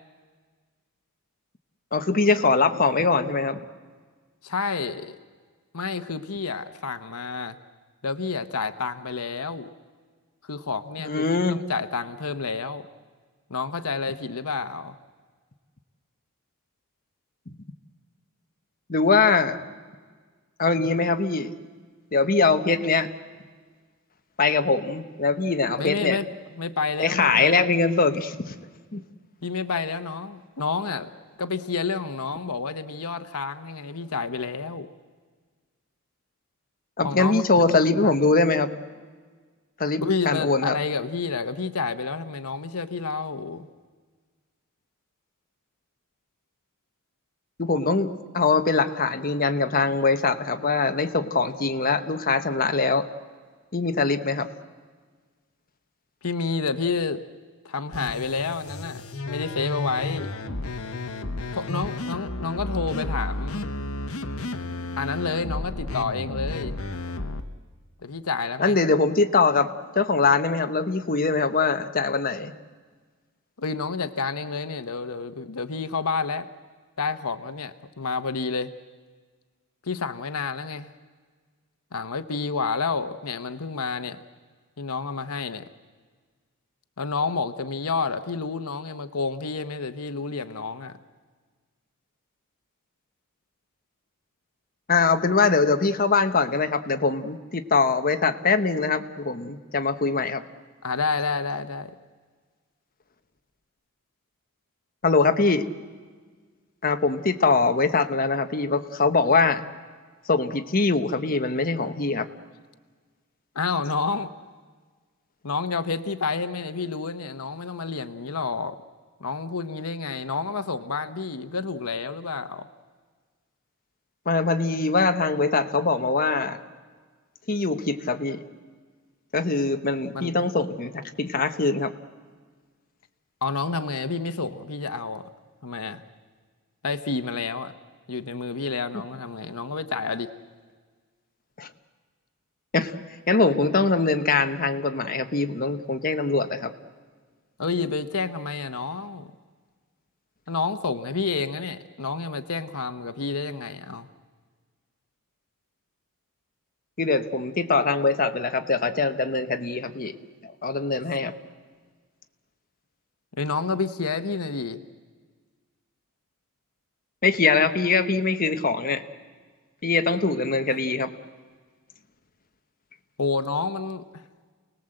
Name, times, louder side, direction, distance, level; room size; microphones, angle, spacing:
voice 1, 1.9-3.6 11.0-11.6 17.5-17.6 18.9-19.6 20.6-21.5 22.1-23.1 24.4-26.2 27.0-28.5 28.9-29.0 37.0-38.7 39.8-40.8 47.6-53.1 53.7-54.5 68.6-72.5 94.9-100.4 105.0-105.7 106.8-109.6 110.3-112.3 124.3-126.6 127.5-128.4 129.3-130.9 131.2-131.9 141.6-141.7 142.7-142.9 143.3-146.7 157.0-160.2 160.4-161.3 167.2-169.0 169.8-171.1, left 4 dB, 40° left, 1.1 m, -22 dB
voice 2, 4.4-5.2 5.7-7.6 8.0-9.7 10.4-12.9 13.5-15.0 25.8-26.3 26.6-27.7 29.4-31.1 31.4-34.9 37.0-38.1 40.0-43.7 56.2-57.2 57.6-60.3 61.5-63.6 65.0-66.7 68.0-68.8 73.6-76.5 77.0-78.7 79.8-80.9 81.9-84.2 84.8-85.7 87.0-91.0 100.8-101.9 113.5-114.3 115.4-118.8 119.2-122.7 130.1-130.4 133.4-135.3 135.6-136.0 136.8-137.7 138.1-140.3 147.6-149.3 150.5-154.1 163.4-164.8 173.2-174.2, left 4 dB, 85° left, 1.0 m, -29 dB
sound 1, 57.9-67.4, left 2 dB, 70° left, 1.2 m, -32 dB
29.0 x 19.5 x 7.8 m
head